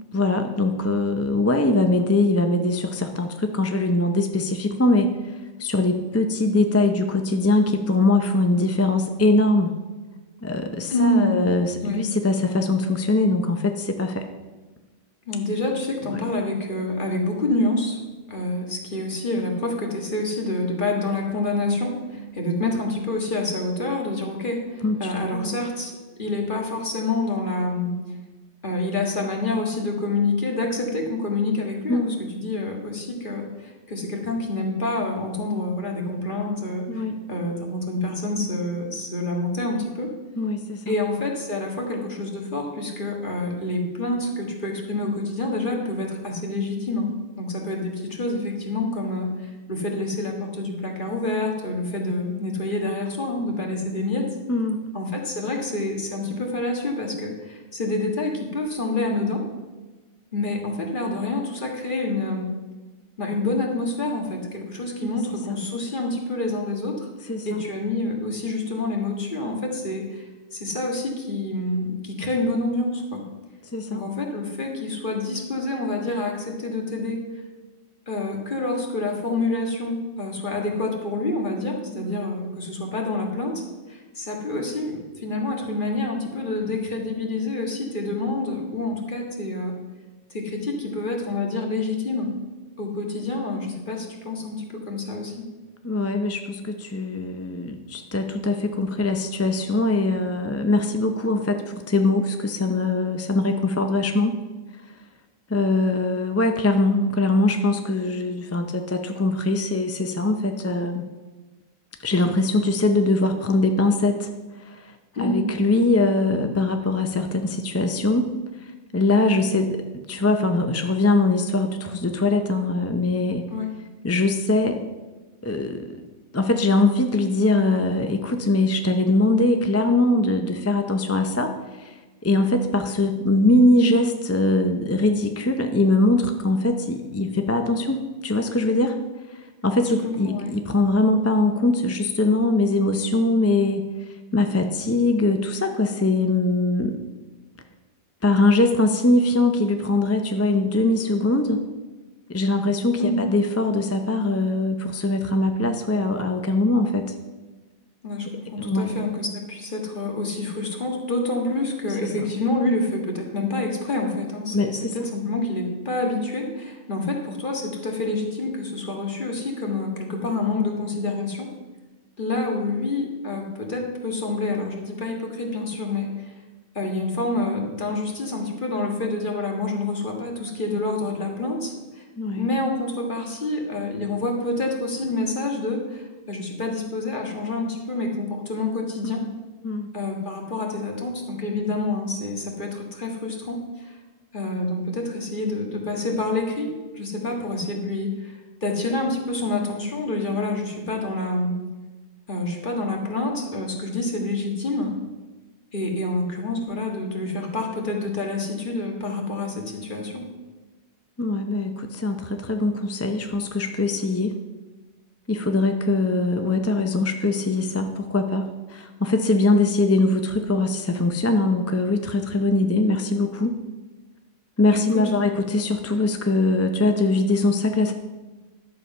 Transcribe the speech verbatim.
Voilà, donc heu, ouais, il va m'aider il va m'aider sur certains trucs quand je vais lui demander spécifiquement, mais sur les petits détails du quotidien qui, pour moi, font une différence énorme, heu, ça, Mmh. heu, c lui, Ouais. c'est pas sa façon de fonctionner, donc en fait, c'est pas fait. Donc déjà, tu sais que tu en parles Ouais. avec, heu, avec beaucoup de nuances, heu, ce qui est aussi, heu, la preuve que tu essaies aussi de de pas être dans la condamnation et de te mettre un petit peu aussi à sa hauteur, de dire: «OK, heu, Mmh, tu as alors raison. certes, il est pas forcément dans la, mmh, heu, il a sa manière aussi de communiquer, d'accepter qu'on communique avec lui», hein, parce que tu Mmh. dis, heu, aussi que que c'est quelqu'un qui n'aime pas, heu, entendre, heu, voilà, des complaintes, heu Oui. heu, d'entendre une personne se se lamenter un petit peu Oui, c'est ça. et en fait, c'est à la fois quelque chose de fort puisque, heu, les plaintes que tu peux exprimer au quotidien, déjà, elles peuvent être assez légitimes, hein. Donc ça peut être des petites choses effectivement comme, heu, le fait de laisser la porte du placard ouverte, le fait de nettoyer derrière soi, hein, de pas laisser des miettes. Mmh. En fait, c'est vrai que c'est c'est un petit peu fallacieux parce que c'est des détails qui peuvent sembler anodins, mais en fait, l'air de rien, tout ça crée une, heu, bah, une bonne atmosphère, en fait, quelque chose qui Oui, c'est montre qu'on ça. se soucie un petit peu les uns des autres C'est et ça. tu as mis, heu, aussi justement les mots dessus, hein. En fait, c'est c'est ça aussi qui, mmh, qui crée une bonne ambiance, quoi. C'est ça. Donc en fait, le fait qu'il soit disposé, on va dire, à accepter de t'aider, heu, que lorsque la formulation, heu, soit adéquate pour lui, on va dire, c'est-à-dire, heu, que ce soit pas dans la plainte, ça peut aussi, finalement, être une manière un petit peu de décrédibiliser aussi tes demandes ou en tout cas tes, heu, tes critiques qui peuvent être, on va dire, légitimes au quotidien. Heu, je sais pas si tu penses un petit peu comme ça aussi? Ouais, mais je pense que tu tu as tout à fait compris la situation et heu, merci beaucoup, en fait, pour tes mots parce que ça me ça me réconforte vachement. Heu, ouais, clairement, clairement, je pense que je enfin, tu as tu as tout compris, c'est c'est ça, en fait, heu, j'ai l'impression, tu sais, de devoir prendre des pincettes avec Mmh. lui, heu, par rapport à certaines situations. Là, je sais tu vois, enfin, je reviens à mon histoire de trousse de toilette, hein, heu, mais Ouais. je sais, heu, en fait, j'ai envie de lui dire, heu: «Écoute, mais je t'avais demandé clairement de de faire attention à ça» et en fait, par ce mini geste, heu, ridicule, il me montre qu'en fait, il il fait pas attention. Tu vois ce que je veux dire? En fait, Je il comprends, il ouais. il prend vraiment pas en compte, justement, mes émotions, mes ma fatigue, heu, tout ça, quoi. C'est, mmh, par un geste insignifiant qui lui prendrait, tu vois, une demi seconde, j'ai l'impression qu'il y a pas Mmh. d'effort de sa part, heu, pour se mettre à ma place, ouais, à à aucun moment, en fait. Ouais, je Et comprends tout à ouais, fait, hein, que ça puisse être, heu, aussi frustrant, d'autant plus c'est ça. qu'effectivement, lui, le fait peut-être même pas exprès, en fait, hein. C'est Mais c'est c'est ça. peut-être simplement qu'il est pas habitué, mais en fait, pour toi, c'est tout à fait légitime que ce soit reçu aussi comme, heu, quelque part, un manque de considération. Là où lui, heu, peut-être peut sembler, alors je dis pas hypocrite, bien sûr, mais, heu, il y a une forme, heu, d'injustice un petit peu dans le fait de dire: «Voilà, moi, je ne reçois pas tout ce qui est de l'ordre de la plainte», Ouais. mais en contrepartie, heu, il renvoie peut-être aussi le message de: «Bah, je suis pas disposé à changer un petit peu mes comportements quotidiens, Mmh. heu, par rapport à tes attentes». Donc évidemment, hein, c'est ça peut être très frustrant, heu, donc peut-être essayer de de passer par l'écrit, je sais pas, pour essayer de lui d'attirer un petit peu son attention, de lui dire: «Voilà, je suis pas dans la, mmh, heu, je suis pas dans la plainte, heu, ce que je dis, c'est légitime» et et en l'occurrence, voilà, de de lui faire part peut-être de ta lassitude, heu, par rapport à cette situation. Ouais, bah, écoute, c'est un très, très bon conseil. Je pense que je peux essayer. Il faudrait que ouais, tu as raison, je peux essayer ça, pourquoi pas. En fait, c'est bien d'essayer des nouveaux trucs pour voir si ça fonctionne, hein, donc heu, oui, très, très bonne idée. Merci beaucoup. Merci de Écoute m'avoir écoutée surtout parce que, tu vois, de vider son sac là,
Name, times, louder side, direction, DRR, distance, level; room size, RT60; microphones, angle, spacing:
voice 1, 0.1-5.1 5.6-9.7 10.4-14.2 16.0-16.2 24.8-25.6 31.9-32.2 36.9-37.1 40.4-40.9 54.5-54.8 65.0-65.2 65.5-65.6 67.3-67.6 73.7-74.0 81.6-82.3 95.8-104.3 105.5-111.0 112.0-114.3 114.7-118.3 118.9-119.8 120.1-123.5 124.0-124.8 125.4-126.0 126.3-132.0 132.2-139.0 139.3-143.9 144.3-147.0 148.2-151.6 152.3-157.1 158.6-159.0 164.5-164.8 172.3-172.6 182.2-182.5 189.0-189.3 189.6-189.9 211.2-214.3 215.3-223.5 224.6-227.9, left 2 dB, 15° left, 6 dB, 0.5 m, -22 dB
voice 2, 10.9-11.4 11.8-12.0 15.3-18.0 18.3-25.9 26.2-28.0 28.6-32.1 32.3-40.1 40.9-47.1 47.4-54.3 54.9-59.4 60.3-62.5 63.2-73.2 73.9-77.2 78.1-89.7 90.3-92.3 92.8-95.4 115.1-115.4 123.5-123.7 140.0-140.5 153.0-153.2 158.0-171.5 172.2-176.3 176.8-182.0 182.4-189.2 189.9-194.0 194.3-201.5 202.3-204.9 205.7-210.2 224.7-225.1, left 2 dB, 45° left, 1 dB, 1.9 m, -27 dB
11.0 x 7.3 x 5.4 m, 1.2 s
omnidirectional pair, 1.2 m